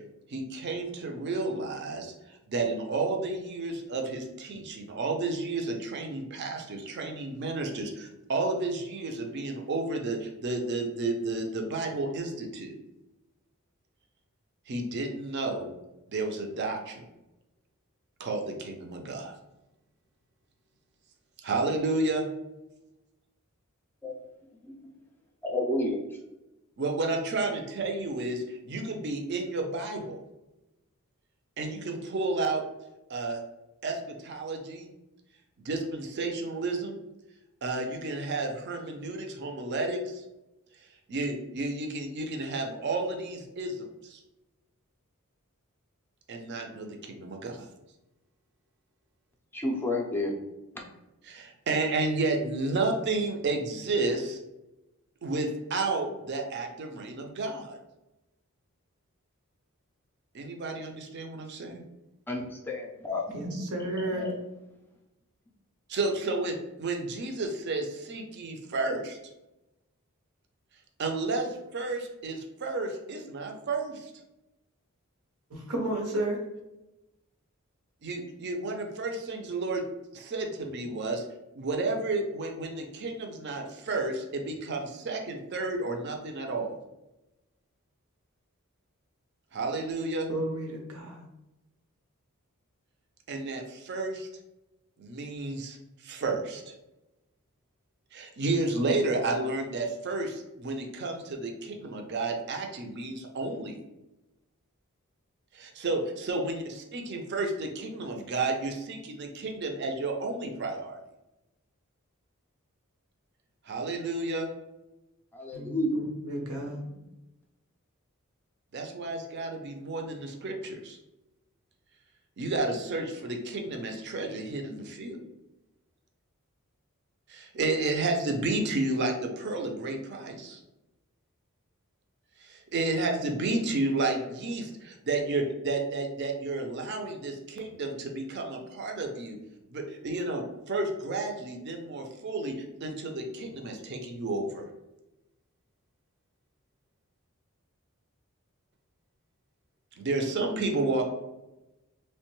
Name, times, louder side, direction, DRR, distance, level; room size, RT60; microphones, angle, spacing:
voice 1, 0.3-2.1 2.5-12.7 14.7-15.7 16.1-17.1 18.2-19.3 21.4-22.3 26.8-30.2 31.6-32.6 33.1-33.4 33.8-34.9 35.6-37.0 37.6-40.2 41.1-44.2 46.3-47.7 51.3-54.4 55.2-57.8 60.3-61.8 65.9-69.2 71.0-74.1 78.0-79.8 80.1-81.2 81.5-86.8 89.5-90.3 93.3-94.3 95.0-95.8 96.0-96.7 98.1-103.8 105.5-111.0 113.7-114.5 118.7-121.0 122.4-125.2 127.3-130.6 132.4-139.4 139.7-142.6 142.8-144.6 150.0-151.0, right 2 dB, 50° right, 3 dB, 0.4 m, -31 dB
voice 2, 25.4-26.0 49.5-50.3 62.3-63.9 64.1-64.3 115.3-115.9, left 1 dB, 10° left, -1 dB, 0.4 m, -31 dB
voice 3, 63.3-64.3 75.5-76.5 90.3-91.3 115.5-116.8, right 1 dB, 90° right, 2 dB, 0.7 m, -33 dB
3.0 x 2.1 x 3.0 m, 0.96 s
head